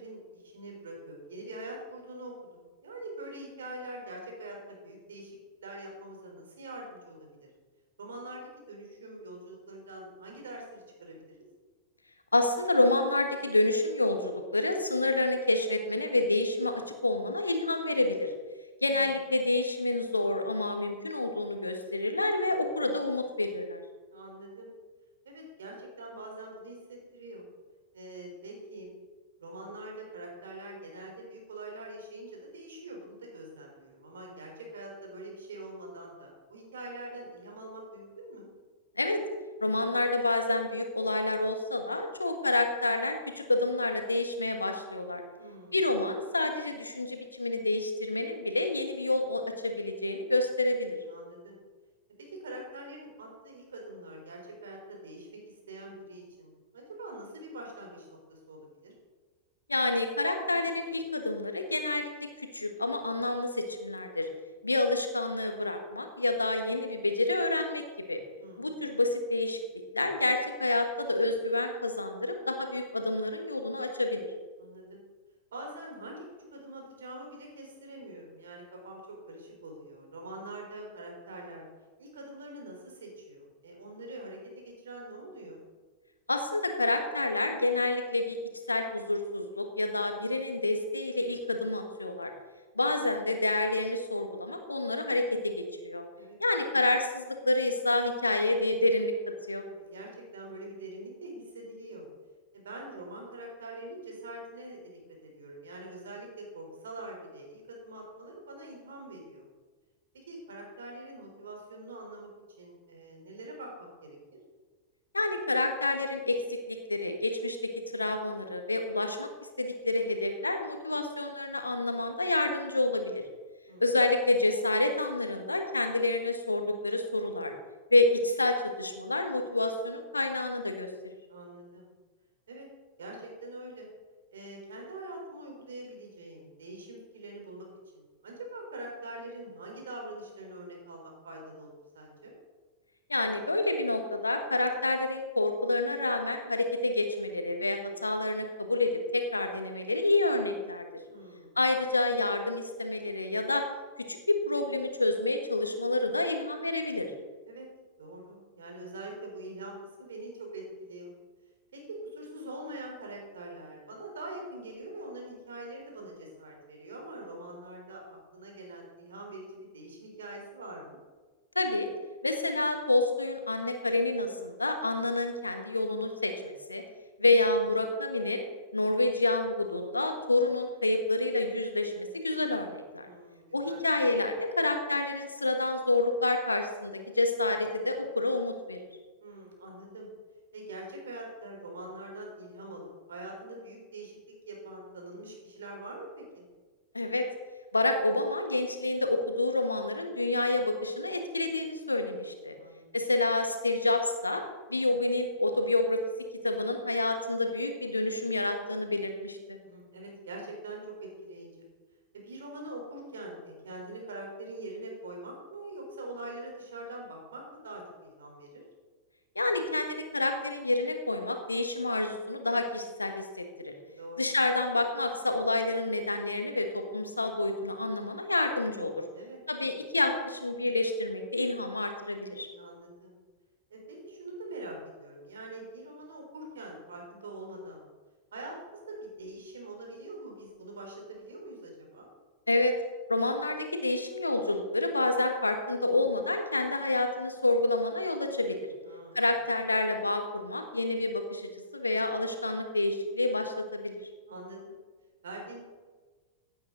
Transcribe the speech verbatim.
işini bırakıp yeni bir hayat kurduğunu okudum. Yani böyle hikayeler gerçek hayatta büyük değişiklikler yapmamıza nasıl yardımcı olabilir? Romanlardaki dönüşüm yolculuklarından hangi dersleri çıkarabiliriz? Aslında romanlardaki dönüşüm yolculukları sınırlarını keşfetmene ve değişime açık olmana ilham verebilir. Genellikle değişimin zor ama mümkün olduğunu gösterirler ve okura da umut verirler. Anladım. Evet, gerçekten bazen bunu hissettiriyor. Eee, peki romanlarda karakterler genelde büyük olaylar yaşayınca da değişiyor. Bunu da gözlemliyorum ama gerçek hayatta böyle bir şey olmadan da bu hikayelerden ilham almak mümkün mü? Evet, romanlarda bazen büyük olaylar olsa da çoğu karakterler küçük adımlarla değişmeye başlıyorlar. Bir Hımm. roman sadece düşünce biçimini değiştirmenin bile yeni bir yol açabileceğini gösterebilir. Anladım. E, peki karakterlerin attığı ilk adımlar gerçek hayatta değişmek isteyen biri için acaba nasıl bir başlangıç noktası olabilir? Yani karakterlerin ilk adımları genellikle küçük ama anlamlı seçimlerdir. Bir alışkanlığı bırakmak ya da yeni bir beceri öğrenmek gibi. Bu Hımm. tür basit değişiklikler gerçek hayatta da özgüven kazandırıp daha büyük adımların yolunu açabilir. Anladım. Bazen hangi küçük adım atacağımı bile kestiremiyorum. Yani kafam çok karışık oluyor. Romanlarda karakterler ilk adımlarını nasıl seçiyor? E, onları harekete geçiren ne oluyor? Aslında karakterler genellikle bir içsel huzursuzluk ya da birinin desteğiyle ilk adımı atıyorlar. Bazen de değerlerini sorgulamak onları harekete geçiriyor. Evet, Yani kararsızlıkları ise hikayeye bir derinlik katıyor. gerçekten böyle bir derinlik de hissediliyor. E, ben roman karakterlerinin cesaretine de dikkat ediyorum. Yani özellikle korksalar bile ilk adımı atmaları bana ilham veriyor. Peki karakterlerin motivasyonunu anlamak için e, nelere bakmak gerekir? Yani karakterlerin eksiklikleri, geçmişteki travmaları ve ulaşmak istedikleri hedefler motivasyonlarını anlamanda yardımcı olabilir. Hmm. Özellikle cesaret anlarında kendilerine sordukları sorular ve içsel çatışmalar motivasyonun kaynağını da gösterir. Anladım. Evet, gerçekten öyle. Eee, kendi hayatıma uygulayabileceğim değişim fikirlerini bulmak için acaba karakterlerin hangi davranışlarını örnek almak faydalı olur sence? Yani böyle bir noktada karakterlerin korkularına rağmen harekete geçmeleri ve hatalarını kabul edip tekrar denemeleri iyi örneklerdir. Hımm, Ayrıca yardım istemeleri ya da küçük bir problemi çözmeye çalışmaları da ilham verebilir. evet, doğru. Yani özellikle bu ilham kısmı beni çok etkiliyor. Peki kusursuz olmayan karakterler bana daha yakın geliyor ve onların hikayeleri de bana cesaret veriyor ama romanlarda aklına gelen ilham verici bir değişim hikayesi var mı? Tabii, mesela Tolstoy'un Anne Karenina'sında Anna'nın kendi yolunu seçmesi veya Murakami'nin Norveçyan Kulu'da torunun kayıplarıyla yüzleşmesi güzel örnekler. Hımm, Bu güzel. hikayelerde karakterlerin sıradan zorluklar karşısındaki cesareti de okura umut verir. Hımm, anladım. E, gerçek hayatta romanlardan ilham alıp hayatında büyük değişiklik yapan tanınmış kişiler var mı peki? Evet, Barack Obama gençliğinde okuduğu romanların dünyaya bakışını etkilediğini söylemişti. Anladım. Mesela Steve Jobs da bir yoginin otobiyografisi kitabının hayatında büyük bir dönüşüm yarattığını belirtmişti. Hımm, evet, gerçekten çok etkileyici. E, bir romanı okurken, eee, kendini karakterin yerine koymak mı yoksa olaylara dışarıdan bakmak mı daha çok ilham verir? Yani kendini karakterin yerine koymak değişim arzusunu daha kişisel hissettirir. Doğru. Dışarıdan bakmaksa olayların nedenlerini ve toplumsal boyutunu anlamana yardımcı olur. Evet. Tabii iki yaklaşımı birleştirmek de ilhamı artırabilir. Anladım. E, peki şunu da merak ediyorum. Yani bir romanı okurken farkında olmadan hayatımızda bir değişim olabiliyor mu? Biz bunu başlatabiliyor muyuz acaba? Evet, romanlardaki değişim yolculukları bazen farkında olmadan kendi hayatını sorgulamana yol açabilir. Hımm, Karakterlerle bağ kurmak, yeni bir bakış açısı veya alışkanlık değişikliği başlatabilir. anladım. Verdiğin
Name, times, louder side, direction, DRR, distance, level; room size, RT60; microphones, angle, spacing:
voice 1, 0.0-7.5 8.0-11.4 18.8-19.1 24.1-24.7 25.2-27.4 27.9-28.9 29.4-38.5 45.4-45.8 51.0-51.6 52.3-58.9 68.4-68.7 74.6-75.0 75.5-76.2 76.5-79.0 79.3-81.6 82.0-85.6 95.3-95.6 96.1-96.4 99.7-102.1 102.5-109.5 110.3-112.3 112.6-114.2 123.7-123.9 131.3-131.9 132.5-132.7 133.0-133.9 134.3-137.7 137.9-142.3 151.1-151.6 157.5-157.7 158.0-161.1 161.7-171.0 183.0-183.8 189.2-190.1 190.5-196.1 196.3-196.4 201.8-203.1 209.6-211.6 212.2-218.6 223.9-224.2 229.1-229.4 232.5-233.2 233.7-237.8 238.3-242.1 248.8-249.2 254.3-254.7 255.2-255.6, right 1 dB, 65° right, 0 dB, 3.9 m, -44 dB
voice 2, 12.3-18.3 18.8-23.8 39.0-39.2 39.6-45.2 45.7-51.0 59.7-62.1 62.4-64.3 64.6-67.8 68.1-68.2 68.6-69.6 69.9-74.3 86.3-88.4 88.7-92.3 92.7-96.0 96.4-99.1 99.5-99.6 115.1-119.3 119.6-123.2 123.8-127.5 127.9-130.9 143.1-150.9 151.6-153.6 154.1-157.1 171.5-171.9 172.2-176.8 177.2-178.4 178.7-183.0 183.5-188.8 196.9-197.2 197.7-202.5 202.9-204.4 204.7-206.0 206.4-209.4 219.3-223.7 224.2-229.0 229.5-232.5 242.5-242.7 243.1-248.6 249.1-254.0, left 2 dB, 80° left, 6 dB, 1.3 m, -28 dB
16.0 x 8.7 x 3.9 m, 1.3 s
figure-of-eight pair, 90°, 0 cm